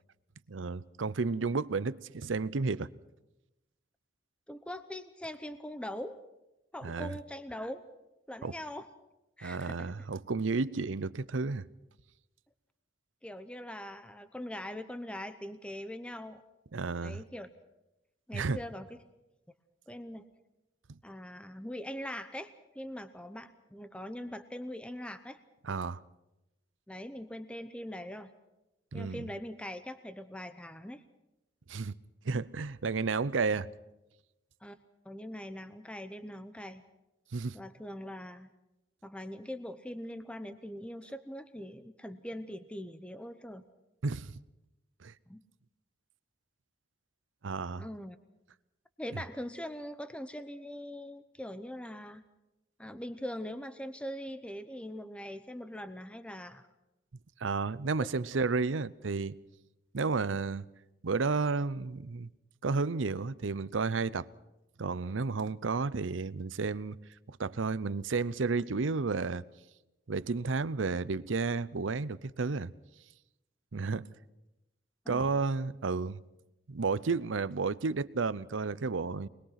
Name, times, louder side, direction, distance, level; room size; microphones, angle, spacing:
voice 1, 0.5-2.9 6.8-7.1 8.4-8.5 9.4-11.6 16.7-17.2 18.3-18.6 25.6-26.0 28.9-29.3 31.7-31.9 32.2-33.7 37.3-37.6 44.0-44.3 45.0-45.1 47.4-47.9 57.4-59.3 59.9-60.6 61.0-62.3 62.6-64.3 64.8-67.0 67.3-69.4 70.1-72.7 73.7-74.1 75.1-76.2 76.7-79.3, right 4 dB, 85° right, 0.7 m, -32 dB
voice 2, 4.5-6.2 6.7-7.8 8.3-8.9 9.4-9.9 13.2-16.4 17.0-17.5 18.3-19.0 19.9-20.2 21.0-25.4 26.9-28.3 28.9-31.0 34.6-34.8 35.0-36.8 37.5-38.5 39.0-43.6 45.3-45.4 47.8-48.2 49.0-52.2 52.8-56.7 58.0-58.1 75.0-75.3, left 1 dB, 5° left, 0.7 m, -42 dB
24.0 x 21.0 x 5.8 m
head